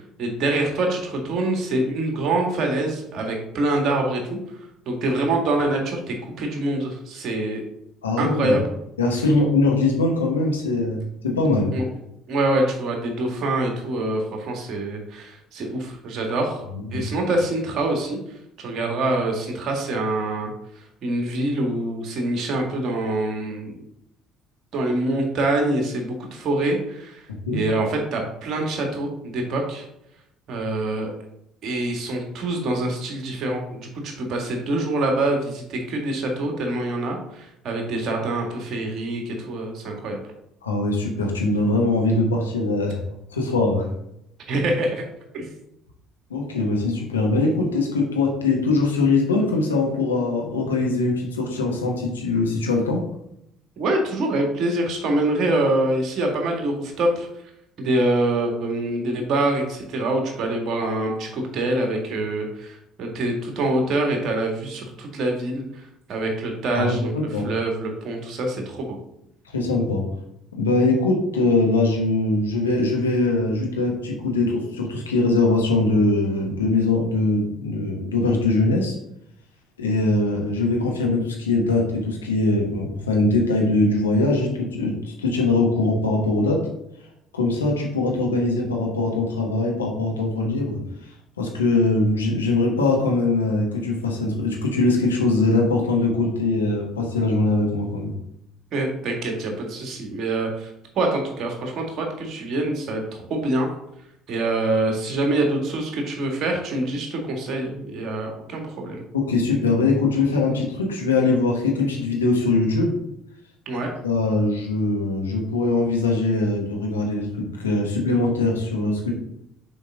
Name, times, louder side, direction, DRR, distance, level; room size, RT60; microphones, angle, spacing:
voice 1, 0.2-4.4 4.9-7.6 8.2-8.7 11.7-11.8 12.3-16.6 16.9-18.2 18.6-20.5 20.8-23.8 24.7-27.3 27.5-29.8 30.5-31.1 31.6-40.2 44.5-45.0 45.3-45.5 53.8-57.3 57.8-67.1 67.4-69.0 98.7-100.7 101.0-103.7 104.3-109.0 113.7-113.9, right 2 dB, 50° right, 2 dB, 1.9 m, -25 dB
voice 2, 8.0-8.6 9.0-11.7 16.7-17.0 27.3-27.6 40.6-43.0 43.3-43.9 46.3-53.0 66.7-67.4 69.5-70.1 70.6-79.0 79.8-86.7 87.3-98.1 109.1-113.0 114.0-119.1, left 2 dB, 85° left, 0 dB, 1.2 m, -22 dB
6.4 x 5.2 x 3.7 m, 0.78 s
figure-of-eight pair, 55°, 0 cm